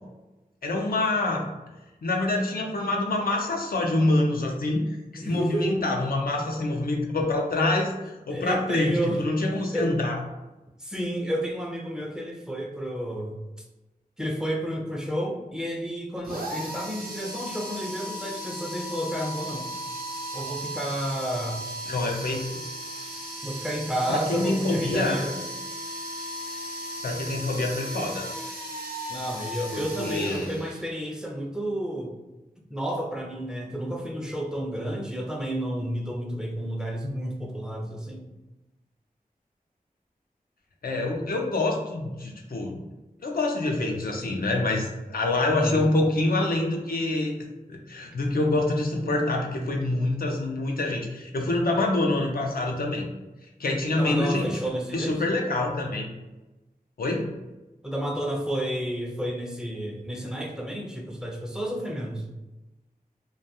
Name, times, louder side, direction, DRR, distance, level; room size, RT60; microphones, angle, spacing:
voice 1, 0.6-1.5 2.0-4.8 5.1-10.2 21.9-22.5 24.1-25.2 27.0-28.3 29.7-30.6 40.8-42.8 43.2-47.3 47.7-53.1 53.6-54.5 54.9-56.1 57.0-57.3, left 2 dB, 80° left, 0 dB, 0.4 m, -26 dB
voice 2, 5.2-5.9 8.3-9.2 9.6-9.9 10.8-13.4 14.2-19.7 20.3-21.6 23.4-25.4 29.1-32.1 32.7-38.2 45.5-45.8 53.9-55.2 57.8-62.2, equal, 5° right, 0 dB, 0.4 m, -31 dB
sound 1, 16.2-31.1, equal, 85° right, 0.6 m, -36 dB
2.2 x 2.2 x 2.7 m, 1.1 s
wide cardioid pair, 50°, 15 cm